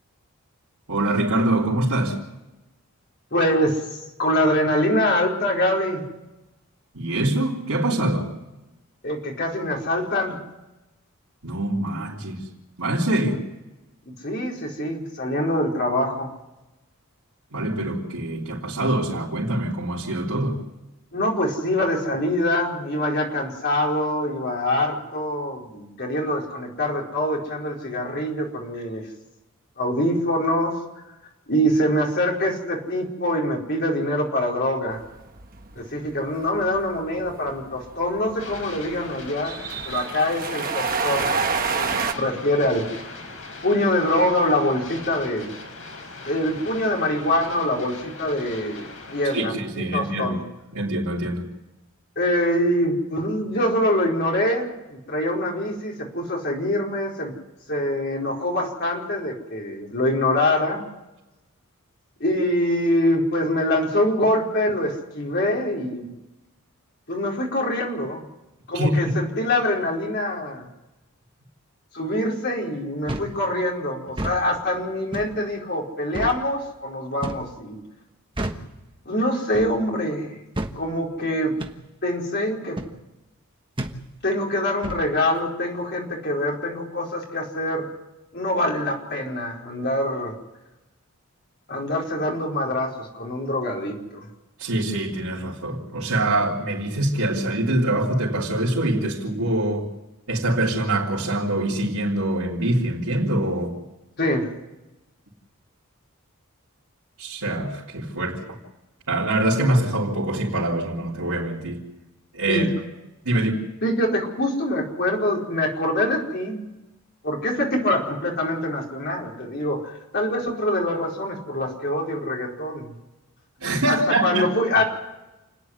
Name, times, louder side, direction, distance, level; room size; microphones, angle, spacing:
voice 1, 0.9-2.2 6.9-8.3 11.4-12.4 12.8-13.4 17.5-20.6 49.3-50.4 50.7-51.5 68.7-69.0 94.6-99.9 100.3-103.8 107.2-108.6 109.1-111.8 112.3-112.7 113.2-113.5 123.6-124.4, right 1 dB, 85° right, 3.5 m, -24 dB
voice 2, 3.3-3.8 4.2-6.1 9.0-10.4 14.2-16.3 21.1-29.0 29.8-30.8 31.5-35.0 35.8-41.3 41.7-42.9 43.6-45.5 46.3-50.4 52.2-57.3 57.7-60.8 62.2-66.1 67.1-68.2 68.7-70.7 71.9-77.8 79.0-80.4 80.8-81.6 82.0-82.8 84.2-87.9 88.3-90.3 91.7-94.2 104.2-104.5 112.5-112.7 113.8-116.6 117.2-122.9 123.9-124.8, left 1 dB, 50° left, 4.7 m, -24 dB
sound 1, 34.9-42.1, right 5 dB, 40° right, 1.3 m, -28 dB
sound 2, 38.4-49.4, left 3 dB, 65° left, 4.7 m, -40 dB
sound 3, 73.1-73.4 74.1-74.4 75.1-75.4 76.1-76.4 77.2-77.5 78.4-78.7 79.5-79.8 80.6-80.8 81.6-81.8 82.8-83.0 83.8-84.0 84.8-85.1, right 1 dB, 20° right, 1.3 m, -30 dB
29.5 x 9.9 x 9.7 m
head